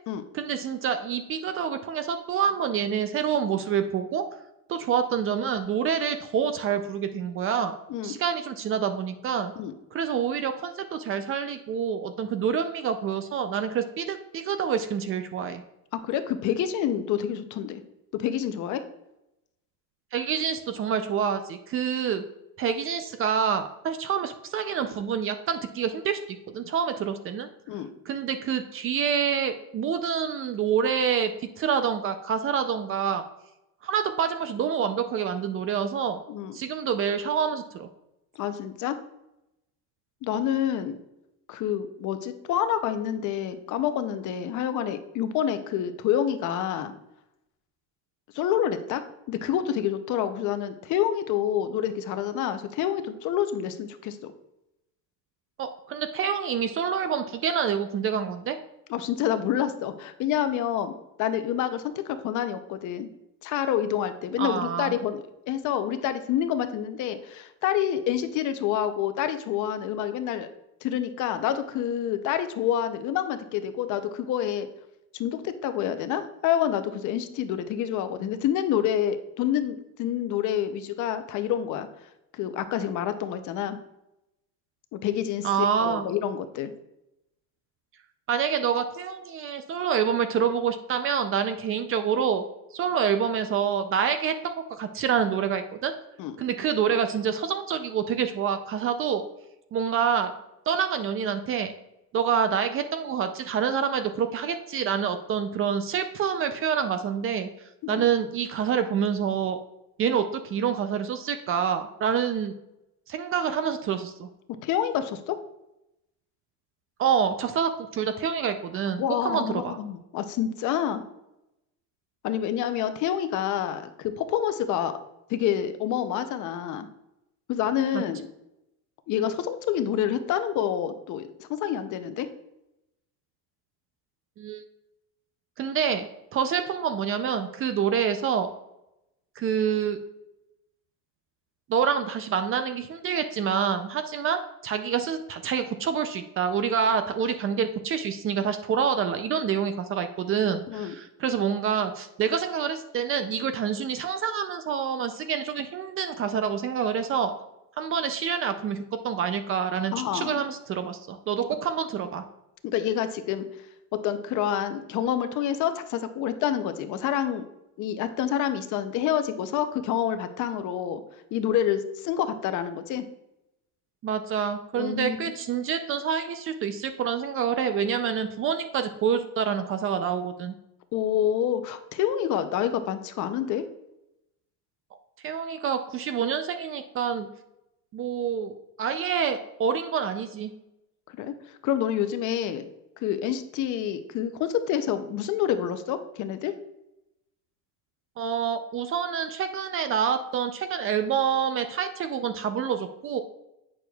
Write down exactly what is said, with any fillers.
음. 근데 진짜 이 삐그덕을 통해서 또 한 번 얘네의 새로운 모습을 보고 또 좋았던 점은 노래를 더 잘 부르게 된 거야. 음. 시간이 좀 지나다 보니까. 음. 그래서 오히려 컨셉도 잘 살리고 어떤 그 노련미가 보여서 나는 그래서 삐드, 삐그덕을 지금 제일 좋아해. 아 그래? 그 백이진도 되게 좋던데. 너 백이진 좋아해? 백이진 씨도 정말 좋아하지. 그 백이진 씨가 사실 처음에 속삭이는 부분이 약간 듣기가 힘들 수도 있거든. 처음에 들었을 때는. 음. 근데 그 뒤에 모든 노래 비트라던가 가사라던가 하나도 빠짐없이 너무 완벽하게 만든 노래여서 음. 지금도 매일 샤워하면서 들어. 아 진짜? 나는 그 뭐지 또 하나가 있는데 까먹었는데 하여간에 요번에 그 도영이가 솔로를 냈다? 근데 그것도 되게 좋더라고. 그래서 나는 태용이도 노래 되게 잘하잖아. 그래서 태용이도 솔로 좀 냈으면 좋겠어. 어 근데 태용이 이미 솔로 앨범 두 개나 내고 군대 간 건데? 아 진짜 나 몰랐어. 왜냐하면 나는 음악을 선택할 권한이 없거든. 차로 이동할 때 맨날 아. 우리 딸이 번- 해서 우리 딸이 듣는 것만 듣는데 딸이 엔시티를 좋아하고 딸이 좋아하는 음악이 맨날 들으니까 나도 그 딸이 좋아하는 음악만 듣게 되고 나도 그거에 중독됐다고 해야 되나? 하여간 나도 그래서 엔시티 노래 되게 좋아하거든. 근데 듣는 노래, 듣는, 듣는 노래 위주가 다 이런 거야. 그 아까 지금 말했던 거 있잖아. 뭐 백이진스 아. 뭐 이런 것들. 만약에 너가 태용이의 솔로 앨범을 들어보고 싶다면 나는 개인적으로 솔로 앨범에서 나에게 했던 것과 같이라는 노래가 있거든? 응. 근데 그 노래가 진짜 서정적이고 되게 좋아. 가사도 뭔가 떠나간 연인한테 너가 나에게 했던 것 같이 다른 사람에도 그렇게 하겠지라는 어떤 그런 슬픔을 표현한 가사인데 나는 이 가사를 보면서 얘는 어떻게 이런 가사를 썼을까라는 생각을 하면서 들었었어. 어, 태용이가 썼어? 어, 작사, 작곡 둘 다 태용이가 있거든. 꼭 한번 들어봐. 아, 진짜? 아니, 왜냐하면 태용이가 그 퍼포먼스가 되게 어마어마하잖아. 그래서 나는 맞지? 얘가 서정적인 노래를 했다는 것도 상상이 안 되는데? 음, 근데 더 슬픈 건 뭐냐면 그 노래에서 그 너랑 다시 만나는 게 힘들겠지만 하지만 자기가 스 다- 자기가 고쳐볼 수 있다. 우리가 다- 우리 관계를 고칠 수 있으니까 다시 돌아와달라. 이런 내용의 가사가 있거든. 응. 그래서 뭔가 내가 생각을 했을 때는 이걸 단순히 상상하면서만 쓰기에는 조금 힘든 가사라고 생각을 해서 한 번의 시련의 아픔을 겪었던 거 아닐까라는 아하. 추측을 하면서 들어봤어. 너도 꼭 한번 들어봐. 그러니까 얘가 지금 어떤 그러한 경험을 통해서 작사 작곡을 했다는 거지. 뭐 사랑이 했던 사람이 있었는데 헤어지고서 그 경험을 바탕으로 이 노래를 쓴 것 같다라는 거지. 맞아. 그런데 음. 꽤 진지했던 사이일 수도 있을 거란 생각을 해. 왜냐면은 부모님까지 보여줬다라는 가사가 나오거든. 오, 태용이가 나이가 많지가 않은데? 태용이가 구십오 년생이니까 뭐 아예 어린 건 아니지. 그래? 그럼 너는 요즘에 그 엔시티 그 콘서트에서 무슨 노래 불렀어? 걔네들? 어, 우선은 최근에 나왔던 최근 앨범의 타이틀곡은 다 불러줬고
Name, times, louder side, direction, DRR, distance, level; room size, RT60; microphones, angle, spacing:
voice 1, 0.3-4.3 4.7-7.7 8.0-9.5 9.9-15.6 20.1-22.2 22.6-27.5 28.1-31.3 31.6-33.2 33.8-36.2 36.5-37.9 55.6-58.6 64.4-65.0 85.4-86.0 88.3-92.4 92.7-95.9 96.4-99.2 99.7-100.3 100.7-101.7 102.1-107.5 107.9-109.6 110.0-112.5 113.1-114.3 117.0-119.8 127.9-128.0 134.4-134.6 135.6-136.1 136.3-138.5 139.4-140.0 141.7-157.3 157.8-162.2 174.0-180.5 185.2-187.3 187.9-190.5 198.2-203.2, right 7 dB, 35° right, 9 dB, 0.4 m, -27 dB
voice 2, 15.9-17.8 18.1-18.8 27.7-27.9 36.3-36.6 38.4-39.0 40.2-41.0 41.5-46.9 48.3-54.2 58.9-60.9 61.2-63.1 63.4-70.5 70.8-74.7 75.1-81.9 82.4-83.8 84.9-86.7 96.2-96.4 107.8-108.0 114.6-115.4 119.0-121.0 122.2-124.9 125.3-126.9 127.5-128.3 129.1-132.3 150.7-150.9 159.9-160.4 162.6-163.4 163.9-167.4 167.8-171.0 171.3-173.0 174.7-175.2 180.9-183.6 191.2-191.3 191.6-192.7 193.0-196.5, left 10 dB, 50° left, 10 dB, 0.6 m, -27 dB
8.6 x 6.2 x 2.3 m, 0.87 s
cardioid pair, 145°, 38 cm